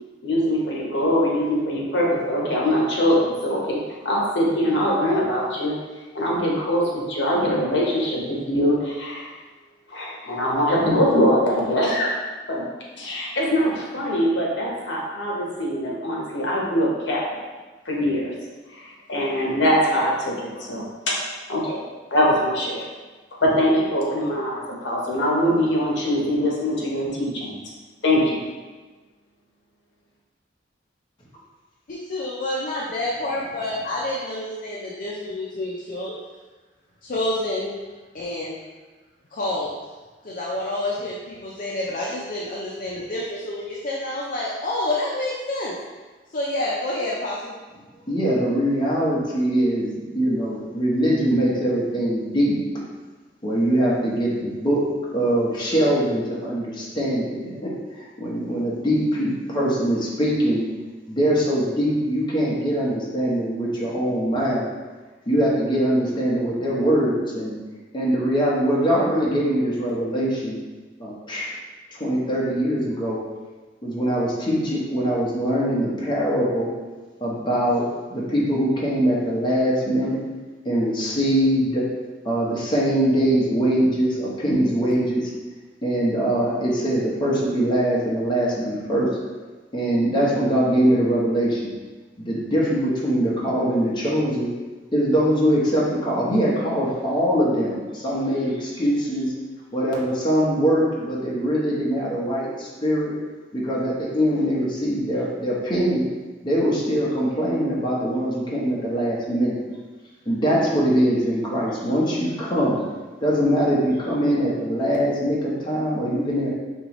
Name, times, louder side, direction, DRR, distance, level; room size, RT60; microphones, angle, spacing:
voice 1, 0.2-5.8 6.1-9.3 9.9-12.2 12.5-12.6 13.0-17.4 17.8-18.3 18.8-21.1 21.5-21.8 22.1-22.8 23.4-27.6 28.0-28.4, equal, 70° left, -3 dB, 1.0 m, -22 dB
voice 2, 31.9-36.2 37.0-37.7 38.1-38.6 39.3-39.7 40.2-45.8 46.3-47.5, left 1 dB, 45° left, -4 dB, 0.6 m, -28 dB
voice 3, 48.1-52.6 53.4-54.8 55.1-57.7 58.0-60.6 61.1-64.7 65.3-67.5 67.9-70.6 71.0-71.5 71.9-73.2 73.8-76.7 77.2-77.8 78.1-80.2 80.6-81.8 82.2-85.3 85.8-89.1 89.7-91.7 92.2-94.5 94.9-99.3 99.7-103.1 103.5-106.0 106.4-109.6 110.3-112.8 113.2-116.5, equal, 25° left, -6 dB, 0.9 m, -22 dB
5.4 x 3.0 x 3.0 m, 1.3 s
head